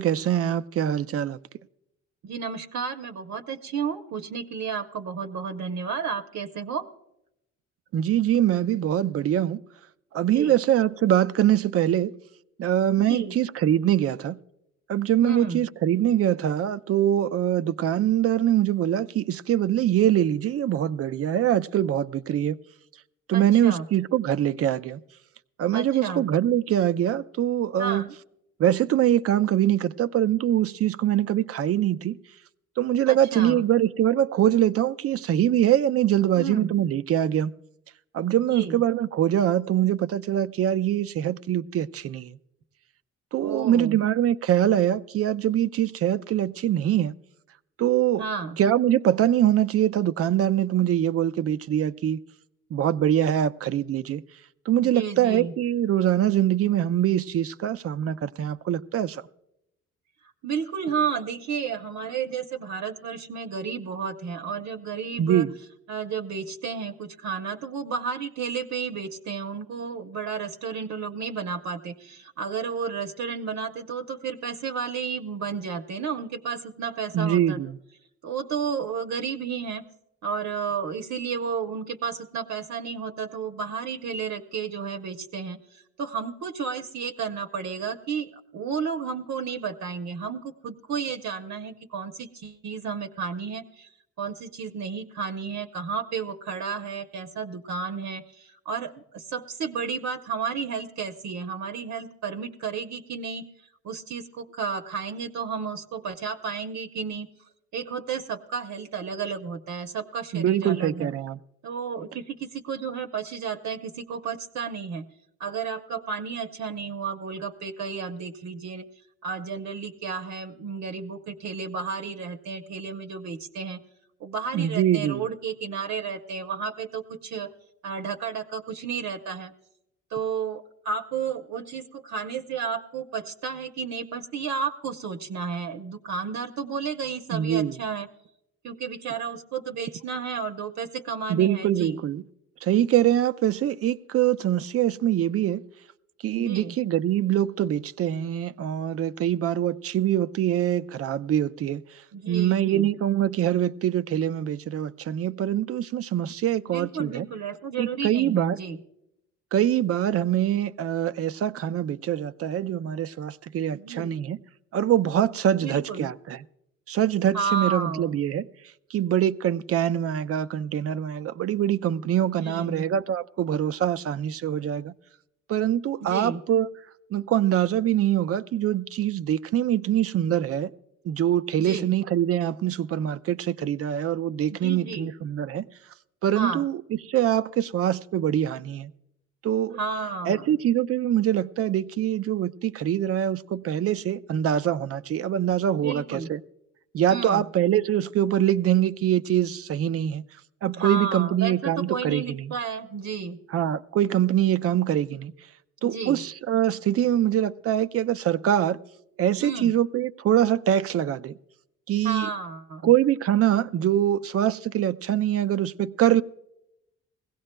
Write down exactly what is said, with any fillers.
कैसे हैं आप? क्या हाल-चाल आपके? जी, नमस्कार, मैं बहुत अच्छी हूँ, पूछने के लिए आपका बहुत-बहुत धन्यवाद। आप कैसे हो? जी, जी, मैं भी बहुत बढ़िया हूँ। अभी जी, वैसे आपसे बात करने से पहले अ, मैं एक जी, चीज़ खरीदने गया था। अब जब मैं वो हुँ, चीज़ खरीदने गया था तो अ, दुकानदार ने मुझे बोला कि इसके बदले ये ले लीजिए, ये बहुत बढ़िया है, आजकल बहुत बिक रही है। तो मैंने अच्छा, उस चीज़ को घर लेके आ गया। अब मैं जब अच्छा, उसको घर लेके आ गया तो अ, हाँ, वैसे तो मैं ये काम कभी नहीं करता परंतु उस चीज़ को मैंने कभी खाई नहीं थी। तो मुझे लगा अच्छा, चलिए एक बार इसके बारे में खोज लेता हूँ कि ये सही भी है या नहीं, जल्दबाज़ी में हुँ, तो मैं लेके आ गया। अब जब मैं उसके जी, बारे में खोजा तो मुझे पता चला कि यार ये सेहत के लिए उतनी अच्छी नहीं है। तो मेरे ओह! दिमाग में एक ख़्याल आया कि यार जब ये चीज़ सेहत के लिए अच्छी नहीं है, तो हाँ, क्या मुझे पता नहीं होना चाहिए था? दुकानदार ने तो मुझे ये बोल के बेच दिया कि बहुत बढ़िया है, आप खरीद लीजिए। तो मुझे जी, लगता जी। है कि रोज़ाना ज़िंदगी में हम भी इस चीज़ का सामना करते हैं, आपको लगता है ऐसा? बिल्कुल, हाँ। देखिए, हमारे जैसे भारतवर्ष में गरीब बहुत हैं और जब गरीब जी, अ, जब बेचते हैं कुछ खाना, तो वो बाहर ही ठेले पे ही बेचते हैं। उनको बड़ा रेस्टोरेंट वो लोग नहीं बना पाते। अगर वो रेस्टोरेंट बनाते तो तो फिर पैसे वाले ही बन जाते ना, उनके पास उतना पैसा जी, होता जी। तो। तो वो तो गरीब ही हैं और अ, इसीलिए वो उनके पास उतना पैसा नहीं होता, तो वो बाहर ही ठेले रख के जो है बेचते हैं। तो हमको चॉइस ये करना पड़ेगा कि वो लोग हमको नहीं बताएँगे, हमको खुद को ये जानना है कि कौन-सी चीज़ हमें खानी है, कौन-सी चीज़ नहीं खानी है, कहाँ पे वो खड़ा है, कैसा दुकान है और सबसे बड़ी बात हमारी हेल्थ कैसी है, हमारी हेल्थ परमिट करेगी कि नहीं, उस चीज़ को ख खाएँगे तो हम उसको पचा पाएँगे कि नहीं। एक होता है सबका हेल्थ अलग-अलग होता है, सबका शरीर बिल्कुल सही अलग है। कह रहे हैं आप। तो किसी-किसी को जो है पच जाता है, किसी को पचता नहीं है। अगर आपका पानी अच्छा नहीं हुआ, गोलगप्पे का ही आप देख लीजिए अ, जनरली क्या है उम, गरीबों के ठेले बाहर ही रहते हैं, ठेले में जो बेचते हैं, वो बाहर ही जी, रहते हैं, जी। रोड के किनारे रहते हैं, वहाँ पे तो कुछ अ, ढका-ढका कुछ नहीं रहता है। तो आप वो चीज़ को खाने से आपको पचता है कि नहीं पचती, ये आपको सोचना है। दुकानदार तो बोलेगा ही सभी जी। अच्छा है, क्योंकि बेचारा उसको तो बेचना है और दो पैसे कमाने हैं। बिल्कुल, जी। बिल्कुल। सही कह रहे हैं आप। वैसे एक समस्या इसमें ये भी है कि जी, देखिए गरीब लोग तो बेचते हैं और कई बार वो अच्छी भी होती है, खराब भी होती है। जी, मैं जी। ये नहीं कहूँगा कि हर व्यक्ति जो ठेले में बेच रहा है वो अच्छा नहीं है, परंतु इसमें समस्या एक और बिल्कुल, चीज़ है बिल्कुल, ऐसा कि ज़रूरी कई नहीं है। बार जी। कई बार हमें अ, ऐसा खाना बेचा जाता है जो हमारे स्वास्थ्य के लिए अच्छा जी, नहीं है और वो बहुत सज-धज के बिल्कुल। आता है। सज-धज से मेरा मतलब हाँ। ये है कि बड़े कन कैन में आएगा, कंटेनर में आएगा, बड़ी-बड़ी कंपनियों का नाम जी, रहेगा तो आपको भरोसा आसानी से हो जाएगा। परंतु जी, आप को अंदाज़ा भी नहीं होगा कि जो चीज़ देखने में इतनी सुंदर है, जो ठेले से जी, नहीं खरीदे हैं आपने सुपरमार्केट से खरीदा है और वो देखने जी, में जी। इतनी सुंदर है, परंतु हाँ, इससे आपके स्वास्थ्य पे बड़ी हानि है। तो हाँ। ऐसी चीज़ों पे भी मुझे लगता है देखिए जो व्यक्ति खरीद रहा है उसको पहले से अंदाज़ा होना चाहिए। अब अंदाज़ा होगा बिल्कुल। कैसे? या तो आप हुँ। पहले से उसके ऊपर लिख देंगे कि ये चीज़ सही नहीं है। अब कोई भी हाँ, कंपनी ये वैसा तो काम तो कोई नहीं करेगी नहीं। लिखता है। जी, हाँ, कोई कंपनी ये काम करेगी नहीं। तो जी। उस अ, स्थिति में मुझे लगता है कि अगर सरकार ऐसे हुँ। चीज़ों पे थोड़ा-सा टैक्स लगा दे, कि हाँ। कोई भी खाना जो स्वास्थ्य के लिए अच्छा नहीं है अगर उसपे कर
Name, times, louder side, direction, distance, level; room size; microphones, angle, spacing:
voice 1, 0.0-1.4 7.9-9.6 10.1-12.1 12.6-14.4 14.9-22.6 23.3-25.0 25.6-28.0 28.6-32.2 32.8-37.5 38.1-42.4 43.3-47.1 47.8-48.2 48.6-52.2 52.7-54.2 54.7-59.2 65.2-65.5 77.1-77.8 110.3-111.4 124.5-125.2 137.3-137.8 141.3-142.2 142.6-145.6 146.2-151.8 152.3-157.3 157.8-158.6 159.5-164.4 164.7-166.4 166.9-168.5 168.9-174.9 175.5-176.7 177.1-180.7 181.0-185.7 186.2-188.9 189.4-189.8 190.3-196.4 196.9-200.2 200.6-202.5 203.5-205.3 205.8-208.8 209.2-211.3 211.9-212.3 212.8-216.2, right 11 dB, 50° right, 0.4 m, -23 dB
voice 2, 2.2-6.9 10.3-10.6 13.0-13.4 15.2-15.6 23.3-23.8 25.7-26.2 27.8-28.1 33.1-33.6 36.4-36.7 38.5-38.8 43.4-44.0 48.2-48.6 54.8-55.5 60.4-65.5 65.9-77.6 78.2-79.8 80.2-93.9 94.2-103.4 103.8-107.3 107.7-111.1 111.6-115.1 115.4-118.9 119.2-123.8 124.2-127.5 127.8-129.5 130.1-138.1 138.6-142.0 146.3-146.7 152.1-152.9 156.7-158.8 163.7-164.2 165.6-166.1 167.3-168.1 172.3-172.9 176.0-176.4 181.6-181.9 184.5-185.1 186.3-186.7 189.8-190.5 195.8-196.3 197.1-197.4 200.7-203.4 205.8-206.2 209.4-209.7 212.0-212.9, right 6 dB, 65° right, 0.8 m, -32 dB
20.5 x 16.5 x 2.2 m
cardioid pair, 90°, 30 cm